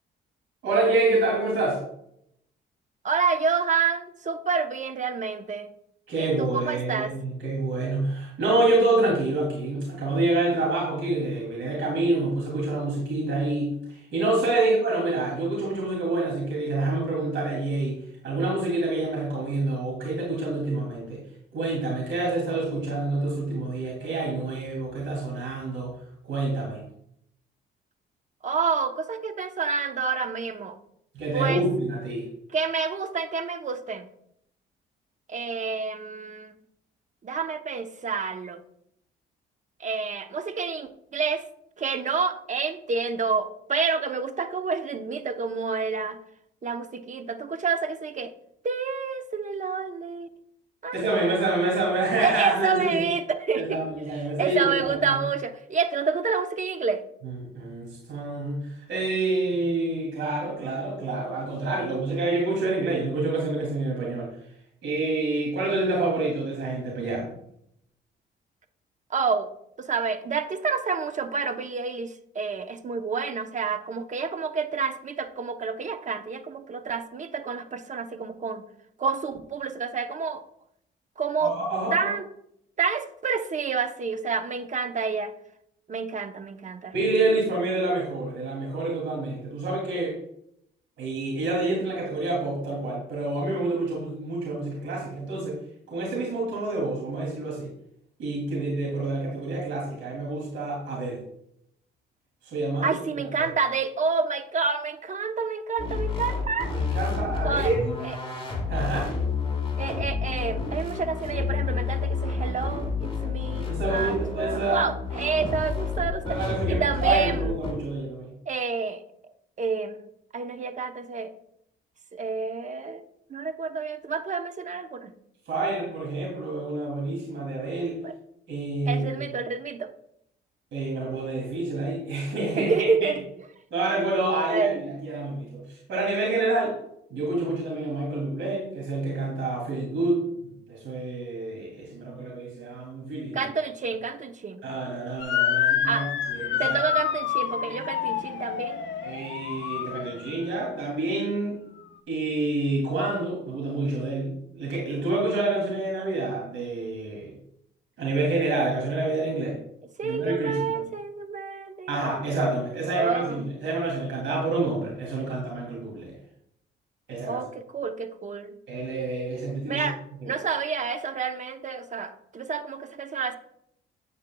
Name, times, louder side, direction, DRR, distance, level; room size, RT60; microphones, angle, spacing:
voice 1, 0.6-1.8 6.1-18.0 18.2-21.2 21.5-25.9 26.3-26.8 31.1-32.3 50.9-53.0 53.5-55.2 57.2-58.6 58.9-64.3 64.8-67.3 81.4-82.1 86.9-90.2 91.0-95.6 95.9-97.7 98.2-101.2 102.4-103.5 106.7-107.9 108.7-109.1 113.5-114.8 116.3-118.3 125.5-128.0 128.5-129.2 130.7-133.1 133.7-136.7 137.1-143.4 144.6-146.8 149.0-151.6 152.1-157.3 158.0-159.6 160.0-160.8 161.9-166.1 167.1-167.4 168.7-169.8 170.2-170.3, right 2 dB, 75° right, -2 dB, 2.9 m, -27 dB
voice 2, 3.0-5.7 6.2-7.1 14.6-14.7 28.4-30.8 31.3-31.6 32.5-34.1 35.3-36.6 37.2-38.6 39.8-41.4 41.8-46.2 46.6-48.3 48.6-50.3 50.8-51.5 52.2-53.8 54.4-57.0 69.1-69.5 69.8-78.6 79.0-80.4 81.2-81.5 81.9-82.3 82.8-85.3 85.9-86.9 102.8-106.7 107.4-107.7 108.0-108.2 109.8-116.4 116.7-117.6 118.5-119.0 119.6-120.0 120.3-121.3 122.1-123.0 123.3-125.1 128.0-128.1 128.9-129.9 132.6-133.2 134.5-134.8 143.3-144.7 145.8-146.1 146.6-148.8 160.0-162.3 163.0-163.4 167.3-168.6 169.7-170.0 170.2-173.4, right 5 dB, 40° right, 8 dB, 0.9 m, -28 dB
sound 1, 105.8-117.7, left 4 dB, 25° left, 2.5 m, -30 dB
Motor vehicle (road) / Siren, 145.2-150.5, left 9 dB, 65° left, 0.8 m, -27 dB
9.9 x 8.5 x 2.3 m, 0.73 s
cardioid pair, 90°, 20 cm